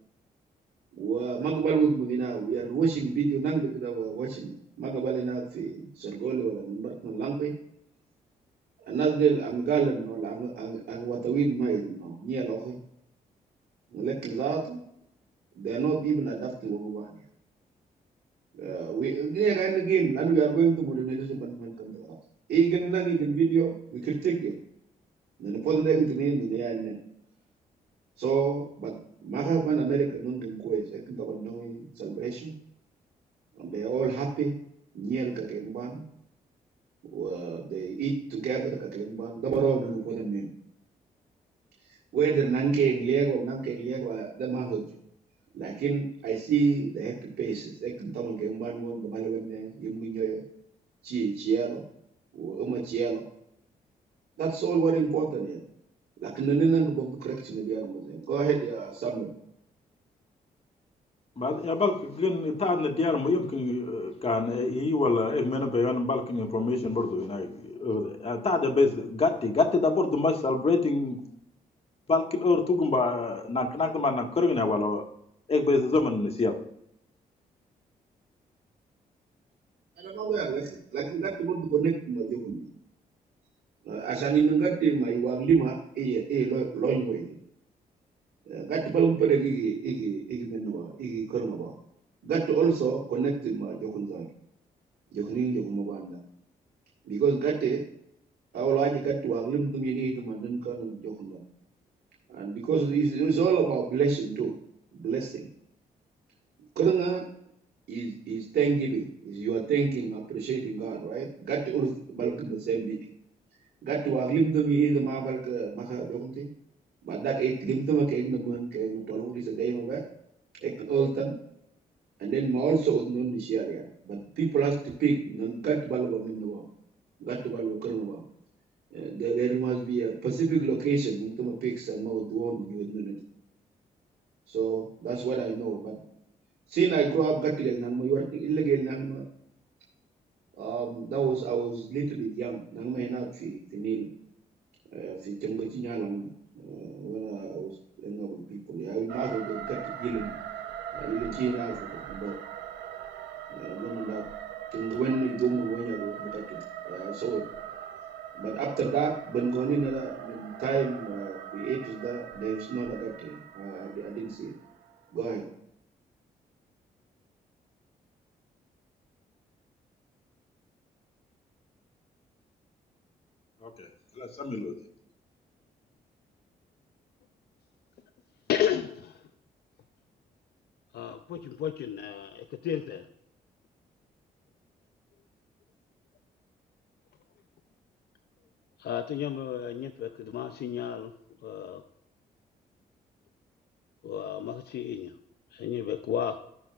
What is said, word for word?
ومقبل مدمنا we are watching video nang kita watching مقبل ina fi Sorgole wala number ng langbe another am galan wala ang watawid may niya lohi ngulek zat they are not even adapted to Wagubani. Uh, we again and again, and we are going to modernization department come to us. Even now, even video, we critique it. Then the following day, we name the end. So, but Mahaman America non request second of knowing celebration. And they are all happy near Kakemban. Uh, they eat together Kakemban. The Baro do for the name. Where the Nanke Liego, Nanke Liego, the Mahut. Lakin I see the happy faces. They can come again one more the Malawan, Yumuyo, Chi Chielo, Uma Chielo. That's all very important here. Lakin the Ninan book correction again. Go ahead, uh, Samuel. But ya bal gin tan na diar mo yumkin kan i wala e mena bayan balkin information bordo ina ta da bes gatti gatti da bordo mas celebrating balkin or tugumba nak nak man nak korina wala ek bes zaman siap ana ma wa lakin gatti bordo connect ma jogun asani ngatti mai wa lima e e loin boy gatti balum pere igi igi igi menwa igi korma gatti also connected ma jokun zai jokuni jokun wanda because gatti awlaji gatti wa lim tum yini to mandan kan jokun and because this is all about blessing too blessing korna is is thanksgiving is you are thanking appreciating God right gatti also balkin the same thing gatti wa lim tum yini to ma balka maka jokunti but that eight limto ma kay nabuhan kay tolong di sa day mo ba ek altan and then also non di sharia but people has to pick non kat balwa minno gat balwa kanwa there there must be a specific location to pick some more one you so that's what I know but since I grew up gat nan mo yun illegal nan um that was I was little bit young nan may not fi tinil fi tembo tinyalang when I was hanging out with people, I remember the cat healing, I really came out about that. When we go, when you look at it, I saw it. But after that, when going in the time we ate with that, there is not a cat. I didn't see it. Go ahead. Okay, let's Samuel. Fortune, fortune, uh, Ekatente. Uh, Tanyam nyep kedma sinyal uh, wa makasi inya. Enye bekwa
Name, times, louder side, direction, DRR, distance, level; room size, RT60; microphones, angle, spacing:
voice 1, 0.9-7.5 8.9-12.8 13.9-14.8 15.5-17.1 18.5-22.2 22.5-24.5 25.4-26.9 28.2-32.5 33.5-34.5 34.9-36.0 37.1-40.5 42.1-44.9 45.5-50.4 51.0-51.8 52.3-53.3 54.4-55.6 56.2-59.3 80.0-82.7 83.8-87.2 88.5-91.7 92.2-94.3 95.1-96.2 97.0-97.8 98.5-101.4 102.3-104.5 104.9-105.5 106.7-107.2 107.9-113.0 113.8-116.5 117.0-120.0 120.6-121.3 122.2-126.6 127.2-128.2 128.9-133.2 134.5-136.0 136.7-139.2 140.6-144.1 144.9-146.3 146.6-147.7 148.0-150.3 150.9-152.4 153.5-154.2 154.7-156.6 156.8-157.4 158.4-164.5 165.1-165.4, right 6 dB, 70° right, -3 dB, 1.8 m, -28 dB
voice 2, 61.4-71.2 72.1-75.1 75.5-76.6 173.6-173.9 174.2-174.7, left 3 dB, 35° left, 4 dB, 1.8 m, -26 dB
sound 1, 149.1-165.1, right 11 dB, 85° right, 0.6 m, -41 dB
voice 3, 178.5-179.3 180.9-183.1 188.8-191.1 191.4-191.8 194.0-195.1 195.5-196.4, left 9 dB, 70° left, 9 dB, 0.6 m, -32 dB
15.0 x 6.2 x 2.5 m, 0.73 s
supercardioid pair, 55°, 17 cm